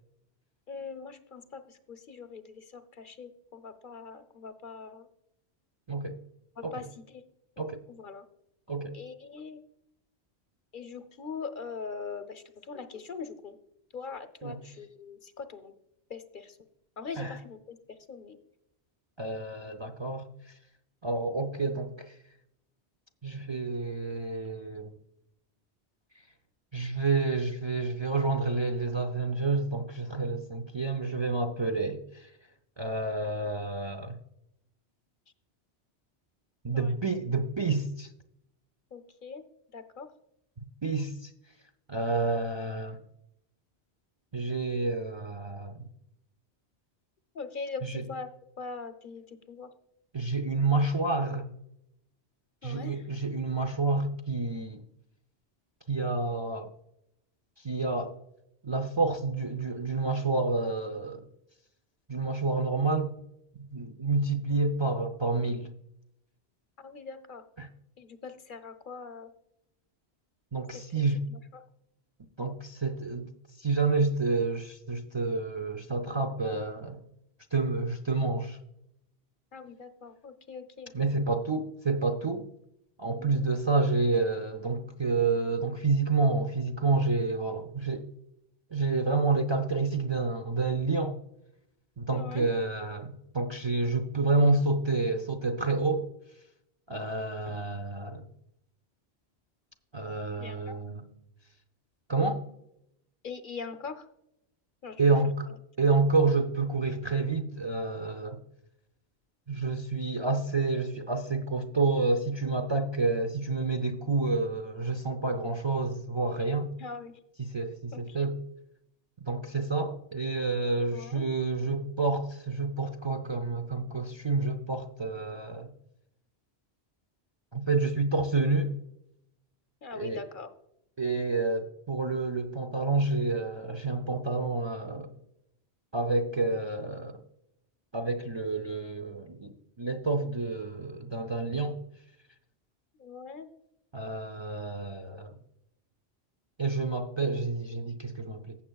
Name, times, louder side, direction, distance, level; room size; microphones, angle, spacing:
voice 1, 0.7-5.1 6.6-7.2 7.9-8.3 8.9-9.6 10.7-13.6 13.9-15.7 16.1-16.6 17.0-18.4 36.7-37.0 38.9-39.4 39.7-40.1 47.3-48.3 48.6-49.7 52.6-53.1 66.8-67.4 68.0-69.3 71.0-71.6 79.5-80.9 83.2-83.4 92.1-92.5 97.5-97.6 100.4-100.8 103.2-104.1 104.8-105.0 116.8-117.2 117.9-118.3 120.9-121.3 129.8-130.5 143.0-143.5, left 5 dB, 55° left, 0.8 m, -42 dB
voice 2, 19.2-20.3 21.0-22.1 23.2-25.0 26.7-32.3 32.8-34.2 36.6-38.1 40.8-41.3 41.9-43.0 44.3-45.8 47.8-48.0 50.1-51.5 52.6-54.8 55.9-56.7 57.6-58.1 58.6-61.2 62.1-63.1 63.5-65.7 67.6-67.7 70.5-71.2 72.4-73.3 73.6-77.0 77.5-78.6 80.9-82.4 83.0-88.1 88.7-91.2 92.0-96.1 96.9-98.2 99.9-101.0 102.1-102.4 105.0-105.5 105.8-108.4 109.5-116.7 117.4-118.4 119.2-125.7 127.5-128.7 129.9-130.2 131.0-135.1 135.9-137.2 137.9-141.8 143.9-145.3 146.6-148.6, right 3 dB, 35° right, 0.5 m, -29 dB
15.5 x 7.4 x 2.3 m
omnidirectional pair, 1.1 m